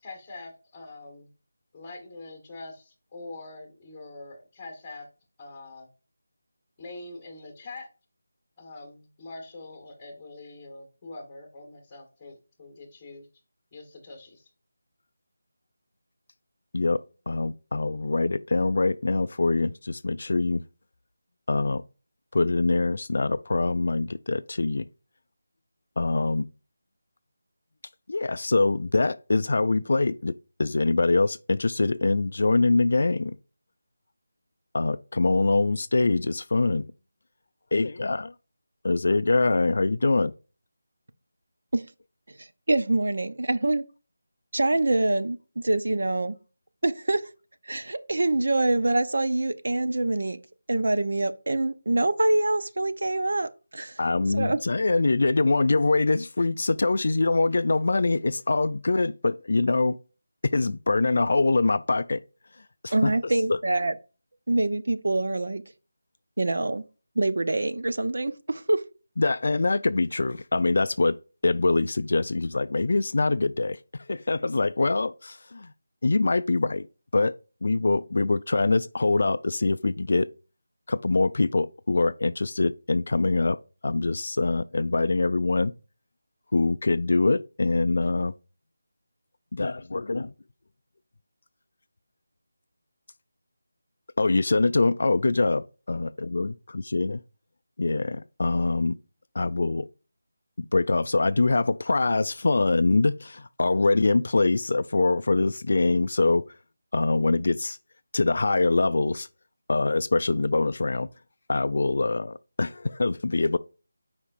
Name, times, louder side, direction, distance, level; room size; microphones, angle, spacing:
voice 1, 0.0-1.3 1.7-5.1 5.4-5.9 6.8-7.9 8.6-13.3 13.7-14.5, left 2 dB, 15° left, 1.3 m, -43 dB
voice 2, 17.3-20.6 21.5-21.8 22.3-24.9 26.0-26.5 28.1-30.3 30.6-33.4 34.7-36.8 37.7-38.3 38.8-40.3 54.0-60.0 60.4-62.2 62.8-63.1 63.5-63.6 69.2-71.2 71.4-73.8 74.1-75.7 76.0-76.9 77.1-77.3 77.6-80.3 80.9-83.6 83.8-85.7 86.5-88.3 89.6-90.3 94.2-95.6 95.9-97.2 97.8-98.9 99.3-99.9 100.6-106.4 106.9-107.8 108.1-109.3 109.7-111.1 111.5-113.6, left 3 dB, 50° left, 0.3 m, -24 dB
voice 3, 42.4-43.8 44.5-46.4 46.8-47.3 47.7-50.4 50.7-54.0 54.3-54.6 62.9-63.9 64.5-65.6 66.4-66.8 67.2-68.8, right 2 dB, 65° right, 0.6 m, -25 dB
8.3 x 5.0 x 2.5 m
figure-of-eight pair, 175°, 0 cm